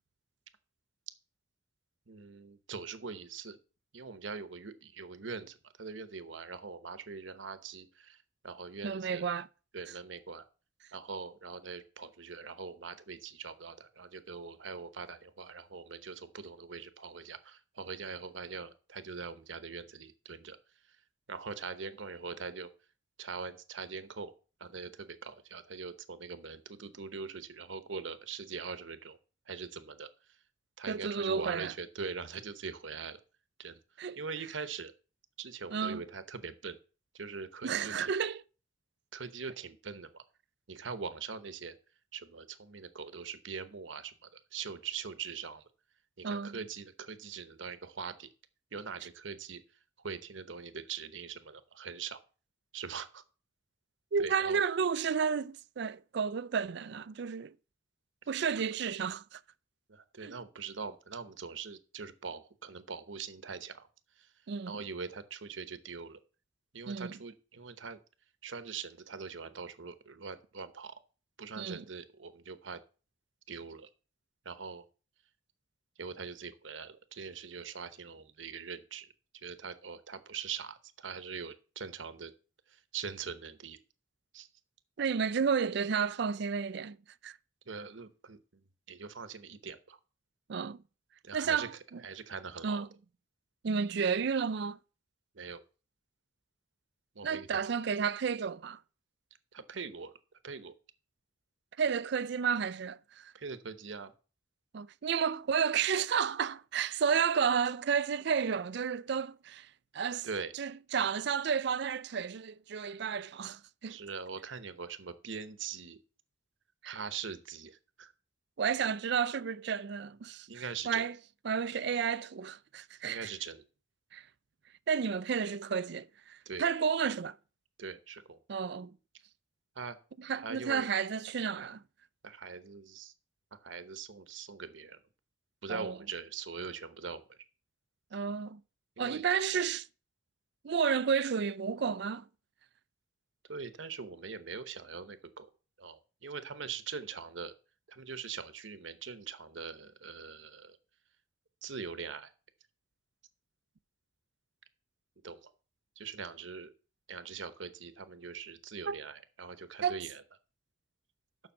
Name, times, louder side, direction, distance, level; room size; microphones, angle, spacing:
voice 1, 2.1-3.6 3.9-9.3 9.7-10.4 10.9-20.6 21.3-22.7 23.2-24.3 24.6-29.2 29.5-30.1 30.8-33.2 33.6-33.8 34.2-34.9 35.4-36.8 37.1-38.1 39.1-40.2 40.7-41.8 42.1-45.6 46.2-48.3 48.7-49.6 50.0-52.2 52.7-53.2 54.2-54.6 59.9-63.9 64.2-64.3 64.7-66.2 66.7-68.0 68.4-70.9 71.4-72.8 73.5-73.9 74.4-74.9 76.0-82.3 82.7-83.8 84.3-84.5 87.7-90.0 91.2-91.7 92.0-92.9 95.3-95.6 97.1-97.6 99.5-100.1 100.4-100.7 103.3-104.1 110.2-110.5 113.9-116.0 116.8-118.1 120.5-121.0 123.0-123.6 126.5-126.7 127.8-128.4 129.7-130.0 130.4-130.9 132.2-133.1 133.5-135.0 135.6-137.2 139.0-139.2 143.5-145.5 145.8-147.5 147.9-150.8 151.6-152.3 155.2-155.5 156.0-156.7 157.1-160.2, right 5 dB, 80° right, 0.9 m, -42 dB
voice 2, 8.8-9.5 30.9-31.7 34.0-34.2 35.7-36.0 37.6-38.4 46.2-46.6 54.1-57.5 58.3-59.4 60.2-60.4 64.5-64.8 66.9-67.1 71.6-71.8 85.0-87.0 87.2-87.4 90.5-90.8 91.3-92.0 92.6-92.9 93.6-94.8 97.2-98.8 101.8-103.3 104.7-110.3 110.5-114.0 116.8-117.0 118.6-121.2 121.4-123.3 124.1-124.3 124.9-127.4 128.5-129.0 130.2-131.8 135.7-136.0 138.1-138.6 139.0-139.9 140.6-142.2 158.9-159.0 159.8-160.0, right 6 dB, 60° right, 0.4 m, -32 dB
7.1 x 6.3 x 7.3 m
head